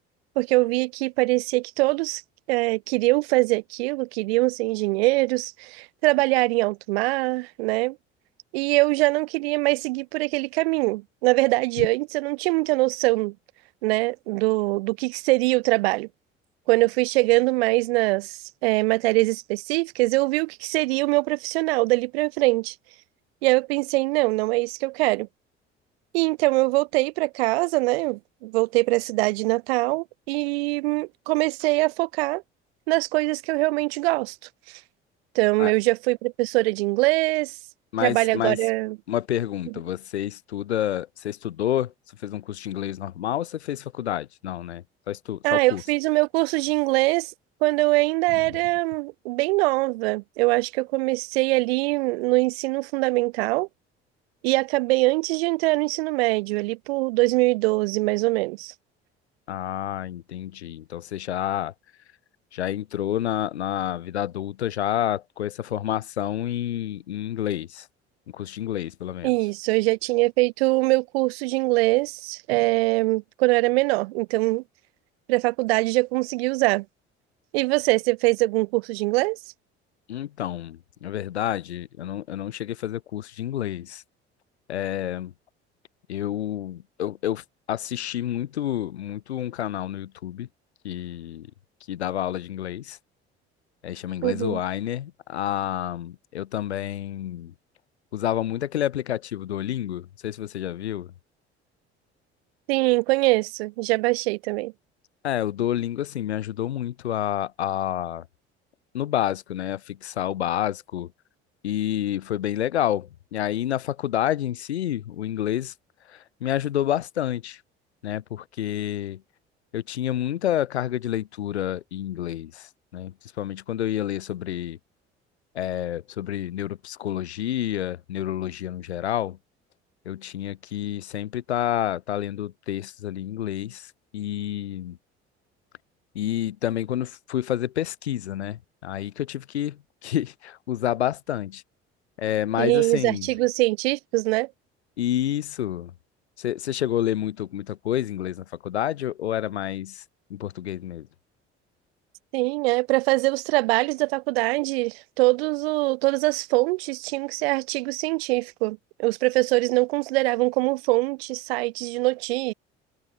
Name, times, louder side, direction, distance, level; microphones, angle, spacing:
voice 1, 0.4-2.2 2.5-8.0 8.5-13.3 13.8-16.1 16.7-22.7 23.4-25.3 26.1-32.4 32.9-34.4 34.7-34.8 35.3-37.6 38.0-39.0 45.4-47.3 47.6-53.7 54.4-58.7 69.2-74.6 75.3-76.8 77.5-79.4 94.2-94.6 102.7-104.7 142.6-144.5 152.3-162.5, right 23 dB, 65° right, 0.6 m, -23 dB
voice 2, 37.9-38.6 39.1-41.9 42.2-45.8 59.5-61.7 62.5-67.9 68.3-69.3 80.1-84.0 84.7-85.3 86.1-90.5 90.8-91.5 91.9-93.0 93.8-97.5 98.1-101.1 105.2-108.2 108.9-111.1 111.6-115.7 116.1-117.6 118.0-119.2 119.7-124.8 125.5-129.4 130.0-135.0 136.1-141.6 142.2-143.3 145.0-145.9 146.4-150.0 150.3-151.1, left 11 dB, 75° left, 1.3 m, -29 dB
figure-of-eight pair, 55°, 33 cm